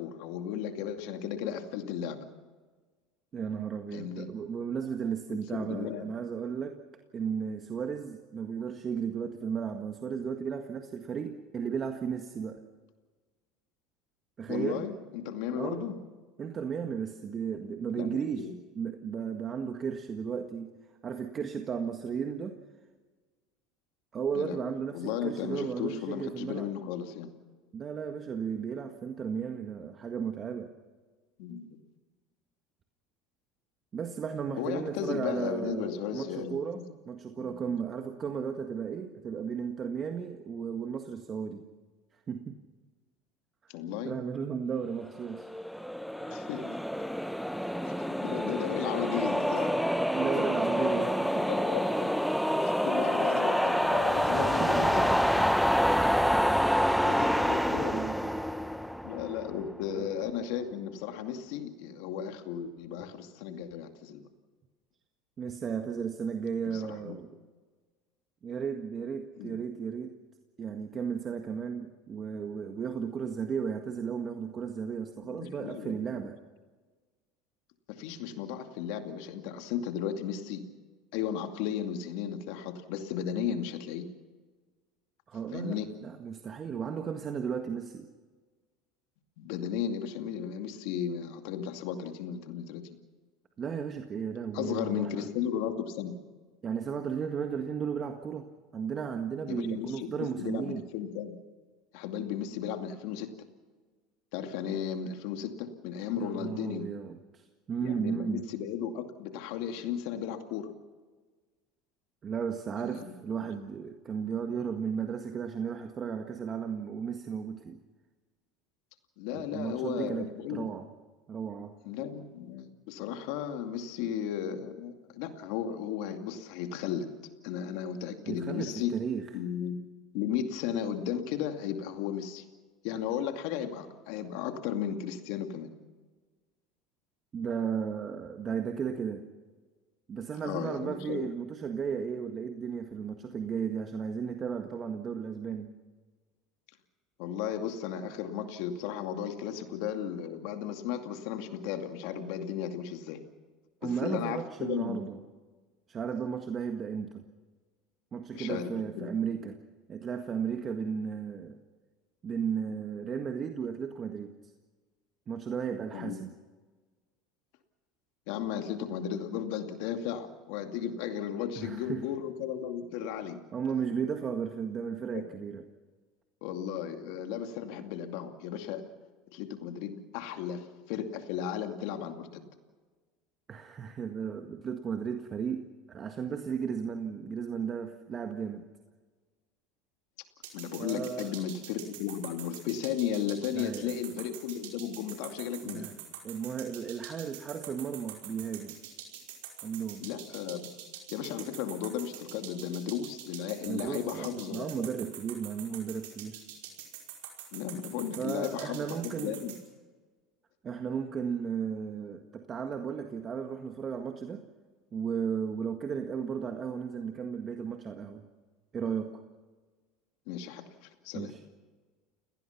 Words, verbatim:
هو بيقول لك يا باشا انا كده كده قفلت اللعبه. يا نهار ابيض، ب- فاهمني؟ بمناسبة الاستمتاع بقى، فبيقول انا لك عايز اقول لك ان سواريز ما بيقدرش يجري دلوقتي في الملعب. ما سواريز دلوقتي بيلعب في نفس الفريق اللي بيلعب فيه ميسي بقى، تخيل. والله انتر ميامي اه، برضو. انتر ميامي، بس بي... بي... ما لا بيجريش، ب... ب... بقى عنده كرش دلوقتي. عارف الكرش بتاع المصريين ده؟ هو يا دلوقتي بقى عنده لهوي نفس والله الكرش انا ده، ما ما شفتوش بيقدرش والله، ما يجري في خدتش بالي الملعب. منه خالص يعني. لا لا يا باشا، بي... بيلعب في انتر ميامي، ده حاجة متعبة. بس بقى احنا هو محتاجين نتفرج يعتزل على بقى بالنسبه لسواريز ماتش يعني. كورة، ماتش كورة قمة. عارف القمة دلوقتي هتبقى ايه؟ هتبقى بين انتر ميامي و- والنصر السعودي. والله هنعمل لهم دوري مخصوص. الدوري العبدين. دوري العبودية. لا لا بس انا شايف ان بصراحه ميسي هو اخره يبقى اخر السنه الجايه يعتزل بقى. ميسي هيعتزل السنة الجاية. بصراحه يا ريت يا ريت يا ريت يا ريت يعني يكمل سنة كمان و... و... وياخد الكرة الذهبية ويعتزل أول ما ياخد الكرة الذهبية. أصل خلاص بقى قفل اللعبة. مفيش، مش موضوع في اللعب يا باشا، انت اصل انت دلوقتي ميسي ايوه عقليا وذهنيا هتلاقيه حاضر بس بدنيا مش هتلاقيه. خلاص، لا لا فاهمني؟ لا، مستحيل. وعنده كام سنة دلوقتي ميسي؟ بدنيا يا باشا ميسي اعتقد بتاع سبعة وثلاثين ولا ثمانية وثلاثين. لا يا باشا، ايه؟ لا، وهي اصغر من ده كريستيانو رونالدو بسنه. يعني سبعة وثلاثين و ثمانية وثلاثين دول بيلعب كورة؟ عندنا عندنا يا باشا بيكونوا في ميسي دار ميسي بيلعب من المسنين. ألفين وكام؟ يا حبايبي ميسي بيلعب من ألفين وستة. انت عارف يعني ايه من ألفين وستة؟ من ايام يا نهار رونالدينيو. أبيض. يعني امم ميسي بقاله أك- بتاع حوالي عشرين سنه بيلعب كوره. لا بس عارف، يعني الواحد كان بيقعد يهرب من المدرسة كده عشان يروح يتفرج على كأس العالم وميسي موجود فيه. لا لا الماتشات دي هو كانت بقول لك. روعة روعة. لا بصراحه ميسي لا هو هو بص هيتخلد. انا انا متاكد ان هيتخلد في ميسي التاريخ. ل مية سنه قدام كده هيبقى هو ميسي. يعني اقول لك حاجه هيبقى هيبقى اكتر من كريستيانو كمان. ده ده ده كده كده. بس احنا عايزين اه نعرف يعني بقى في بصراحه الماتشات الجاية ايه، ولا ايه الدنيا في الماتشات الجاية دي، عشان عايزين نتابع طبعا الدوري الأسباني. والله بص انا اخر ماتش بصراحه موضوع الكلاسيكو ده ال- بعد ما سمعته بس انا مش متابع مش عارف بقى الدنيا هتمشي ازاي. بس اللي معانا انا في عارفه ماتش كده إن- النهاردة، مش عارف بقى الماتش ده هيبدأ امتى. ماتش مش كده عارف في في بصراحة. امريكا. هيتلعب في امريكا بين بين ريال مدريد واتلتيكو مدريد. الماتش ده هيبقى الحاسم. يا عم اتلتيكو مدريد هتفضل تدافع وهتيجي في اخر الماتش تجيب جول وكده الله يستر عليك. هما مش بيدافعوا غير في قدام الفرق الكبيرة. والله آه، لا بس انا بحب لعبهم يا باشا. اتلتيكو مدريد احلى فرقه في العالم تلعب على المرتد. اتلتيكو مدريد فريق، عشان بس في جريزمان جريزمان ده لاعب جامد. ما انا بقول لك اجمل ف فرقه تلعب على المرتد في ثانيه الا ثانيه تلاقي أيوة. الفريق كله قدام الجون ما تعرفش جالك منين. المه... الحارس حارس المرمى بيهاجم عندهم. لا آه، يا باشا على فكره الموضوع ده مش تقدم ده مدروس ده الع- اللعيبه مدروس، اه، حافظه. معاهم مدرب كبير، معاهم مدرب كبير. لا ما انا بقول لك اللعيبه فاحنا حافظه ممكن هتلاقي. احنا ممكن آه، طب تعالى، بقول لك ايه، تعالى نروح نتفرج على الماتش ده و... ولو كده نتقابل برضه على القهوة، وننزل نكمل بقية الماتش على القهوة. ايه رأيك؟ ماشي يا حبيبي سلام. ماشي.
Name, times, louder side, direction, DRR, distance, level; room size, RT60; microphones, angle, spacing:
voice 1, 0.0-2.3 3.9-4.3 5.3-6.1 14.5-16.0 18.0-18.1 18.4-18.6 24.3-27.3 31.4-31.8 34.6-36.9 37.4-37.5 43.7-44.2 46.2-46.8 47.8-49.7 50.3-50.5 51.5-52.1 52.6-55.1 55.4-55.5 57.1-58.0 59.0-64.3 66.6-67.2 69.4-69.6 75.2-76.2 77.9-80.6 81.1-84.1 85.5-85.9 89.4-92.9 94.5-96.1 99.5-101.4 101.9-103.3 104.3-106.9 107.8-110.7 112.8-113.5 119.2-120.7 121.8-127.1 127.4-128.9 129.3-129.8 130.1-132.4 132.8-135.7 140.4-141.2 147.2-153.2 153.8-155.0 158.3-159.1 165.9-166.2 168.3-173.4 175.1-175.2 176.4-178.8 179.3-182.5 190.5-195.9 200.0-200.7 201.1-204.9 207.5-209.6 220.3-221.3, left 9 dB, 70° left, 6 dB, 2.4 m, -35 dB
voice 2, 3.3-6.8 7.1-12.6 14.4-14.9 15.5-15.8 16.4-20.7 21.0-22.6 24.1-26.7 27.7-30.7 33.9-41.7 42.3-42.6 43.6-43.7 44.0-45.5 49.6-51.5 53.0-53.2 54.3-55.4 57.7-58.4 59.9-60.1 65.4-67.4 68.4-70.2 70.6-76.4 85.3-88.1 93.6-95.3 96.6-98.5 98.7-100.9 106.2-108.5 112.2-117.8 119.3-120.9 121.3-121.8 128.3-129.3 137.3-139.2 140.1-145.7 153.8-155.2 155.9-157.2 158.1-159.6 159.9-161.6 162.2-164.3 165.3-166.3 171.5-172.0 173.5-175.6 183.5-188.6 190.8-191.3 193.5-193.9 195.6-198.8 199.6-200.1 203.7-206.4 208.2-209.3 210.6-214.4 214.9-218.3 218.7-219.2 221.1-221.4, right 7 dB, 35° right, 5 dB, 1.7 m, -35 dB
sound 1, 45.3-59.6, equal, ahead, 0.8 m, -27 dB
sound 2, 190.4-209.6, right 11 dB, 80° right, 5.3 m, -45 dB
30.0 x 18.5 x 5.9 m, 1.4 s
supercardioid pair, 90°, 0 cm